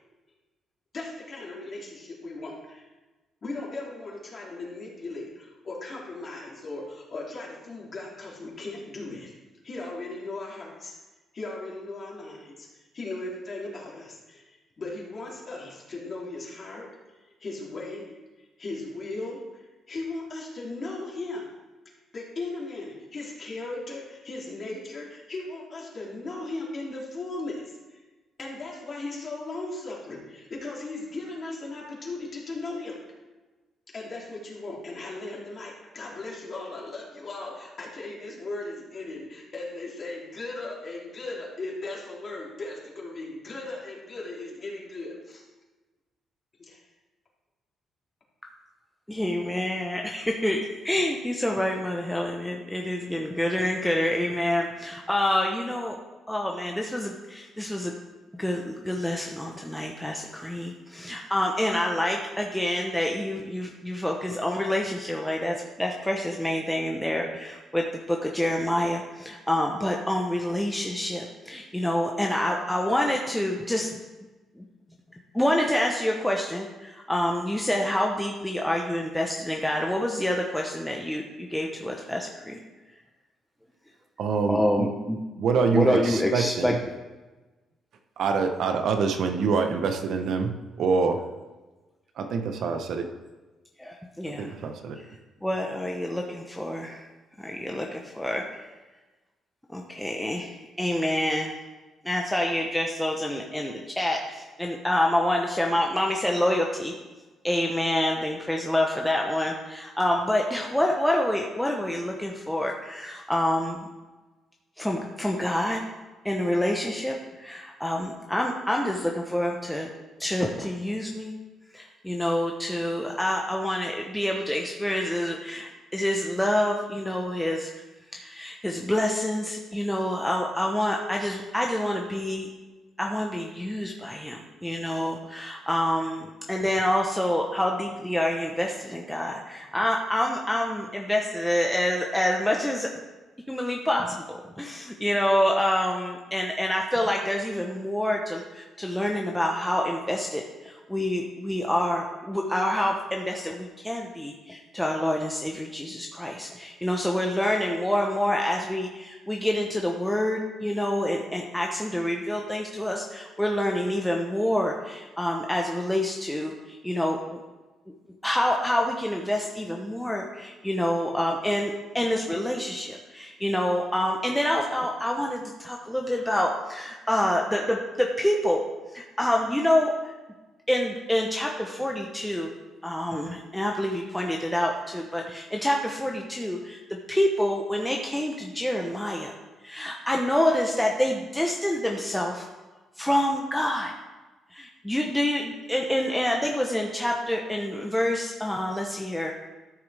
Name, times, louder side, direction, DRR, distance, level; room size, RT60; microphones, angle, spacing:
voice 1, 0.9-2.9 3.4-9.3 9.6-11.0 11.3-16.9 17.4-21.5 22.1-28.0 28.4-33.0 33.9-45.4 46.6-46.8, left 2 dB, 45° left, -3 dB, 3.1 m, -37 dB
voice 2, 49.1-56.0 56.3-57.9 58.4-73.9 74.6-74.7 75.3-82.6 84.5-85.2 85.7-86.7 93.8-94.5 95.4-97.0 97.4-98.4 99.7-101.5 102.0-106.9 107.4-113.9 114.8-115.8 116.2-119.9 120.2-121.3 121.7-127.8 128.1-132.5 133.0-142.9 143.5-167.4 168.2-178.6 178.9-180.1 180.7-182.5 182.8-189.4 189.6-192.5 193.0-193.9 194.5-199.3, left 1 dB, 5° left, 0 dB, 0.9 m, -27 dB
voice 3, 84.2-84.9 85.4-86.8 88.2-91.2 92.2-93.1 94.3-95.0, right 5 dB, 70° right, 6 dB, 0.9 m, -26 dB
13.0 x 6.8 x 3.5 m, 1.2 s
cardioid pair, 90°, 0 cm